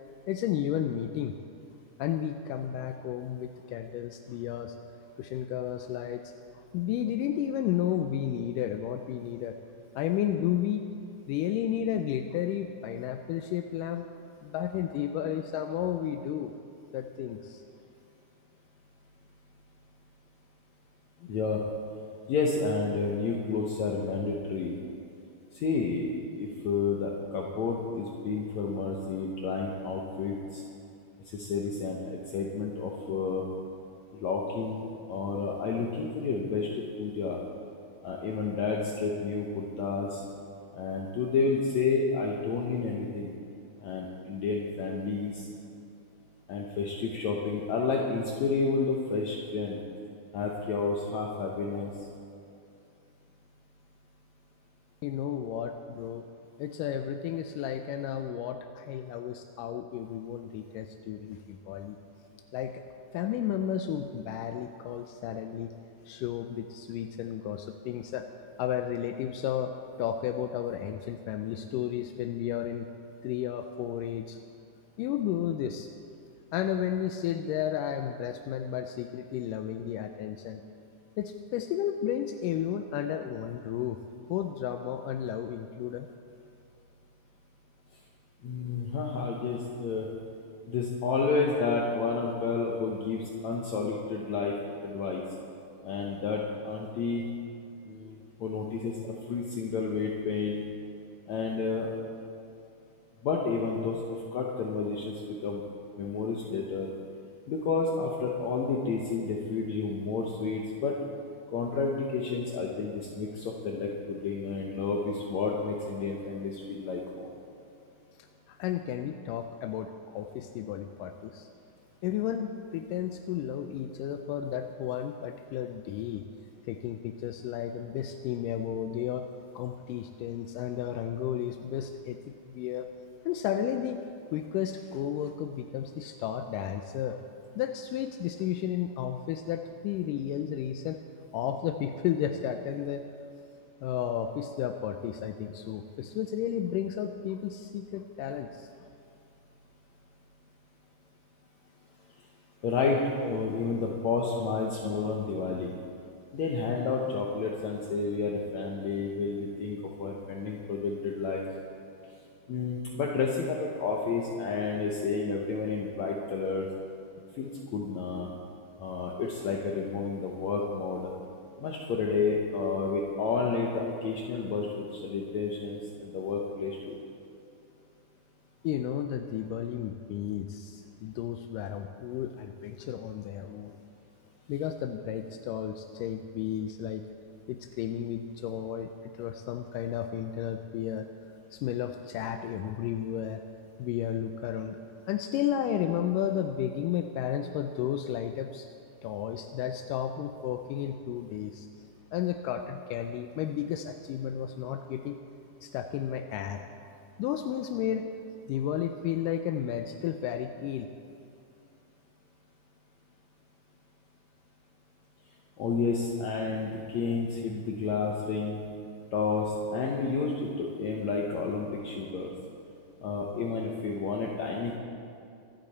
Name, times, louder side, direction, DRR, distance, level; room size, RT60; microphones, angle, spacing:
voice 1, 0.3-1.3 2.0-4.8 5.2-9.6 10.0-10.9 11.3-14.1 14.4-16.5 16.9-17.6 55.0-56.3 56.6-62.0 62.5-62.8 63.1-65.7 66.1-68.3 68.6-72.9 73.2-74.4 75.0-75.9 76.5-80.6 81.2-86.1 118.5-121.5 122.0-126.2 126.7-129.3 129.5-132.9 133.3-134.0 134.3-137.2 137.6-141.0 141.3-143.1 143.8-148.7 178.6-183.8 184.5-187.1 187.5-191.1 191.5-193.4 193.8-194.8 195.1-198.7 199.0-201.7 202.1-205.2 205.6-206.7 207.2-208.1 208.5-210.9, left 10 dB, 90° left, 6 dB, 2.2 m, -33 dB
voice 2, 21.2-21.6 22.3-24.8 25.5-30.6 31.3-33.4 34.1-37.4 38.0-40.2 40.7-43.3 43.8-45.5 46.5-49.8 50.3-51.9 88.4-90.1 90.7-94.5 94.8-95.2 95.8-97.2 97.9-100.6 101.3-101.9 103.2-104.0 104.3-105.1 105.4-105.6 106.0-106.9 107.5-111.0 111.5-117.3 152.6-155.7 156.3-161.5 162.5-166.7 167.4-168.3 168.8-171.1 171.6-177.0 215.6-218.6 219.1-222.3 223.0-224.8, left 4 dB, 65° left, -1 dB, 2.2 m, -30 dB
25.5 x 10.5 x 4.2 m, 2.6 s
omnidirectional pair, 3.8 m